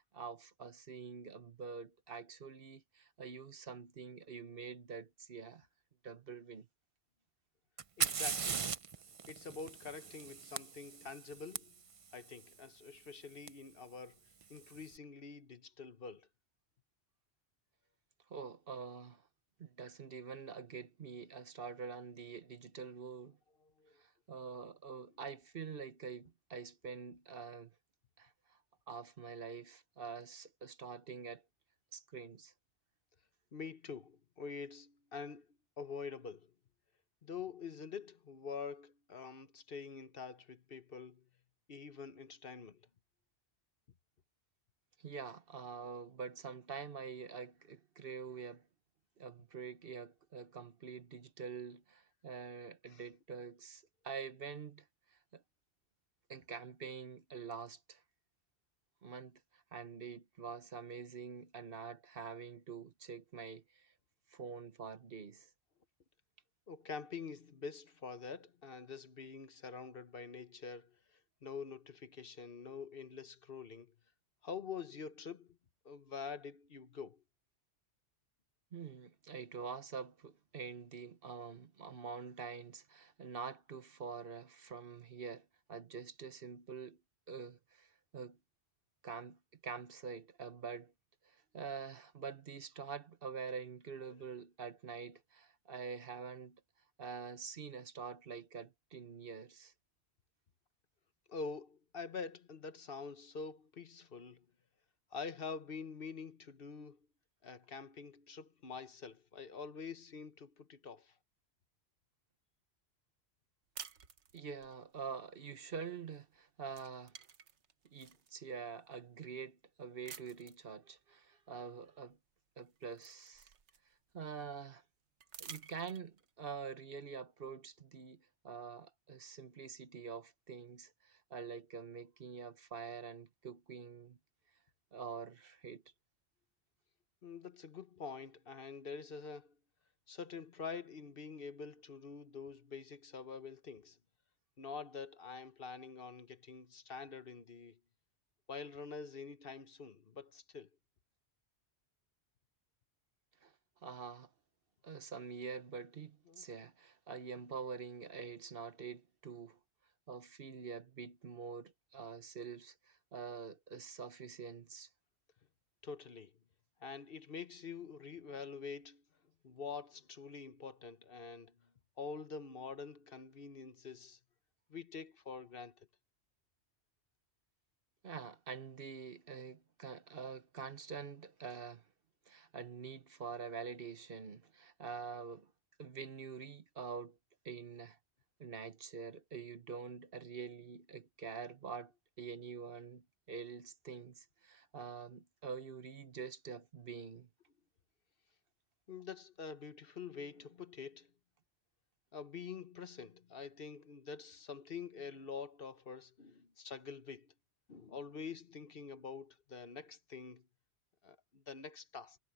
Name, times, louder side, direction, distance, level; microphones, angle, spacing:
voice 1, 0.1-5.7 6.0-6.7 18.3-19.3 19.6-23.4 24.0-27.7 28.2-28.6 28.9-31.4 31.9-32.5 45.0-48.7 49.2-55.4 56.3-58.0 59.0-63.9 64.3-65.5 78.7-87.0 87.3-88.4 89.0-90.9 91.2-96.6 97.0-99.7 114.3-117.2 117.9-122.2 122.6-123.5 124.1-124.8 125.4-134.2 134.9-135.8 153.4-153.5 153.8-154.3 154.8-159.6 160.1-164.9 178.0-181.8 182.3-185.5 185.8-187.2 187.4-188.0 188.4-191.9 192.2-197.3, right 6 dB, 60° right, 1.2 m, -46 dB
Fire, 7.8-11.6 13.5-13.6 14.4-14.8, right 6 dB, 40° right, 0.6 m, -39 dB
voice 2, 8.0-8.6 9.3-11.7 12.1-14.2 14.5-16.3 23.8-23.9 33.5-35.5 35.8-36.5 37.2-41.2 41.7-42.8 52.9-53.0 66.7-70.9 71.4-73.9 74.4-75.5 75.8-77.2 101.3-104.4 105.1-107.0 107.4-111.1 137.2-139.5 140.1-144.0 144.6-147.8 148.5-150.7 156.3-156.4 165.8-166.3 166.8-169.0 169.4-171.5 172.0-174.2 174.7-175.7 198.9-201.1 202.1-207.3 207.7-210.4 211.0-212.2, left 5 dB, 55° left, 1.2 m, -46 dB
sound 1, 113.7-114.7 116.1-116.4 116.7-118.3 118.9-119.0 120.0-120.7 122.1-122.2 122.6-124.1 125.2-126.3, right 7 dB, 85° right, 1.3 m, -52 dB
omnidirectional pair, 1.1 m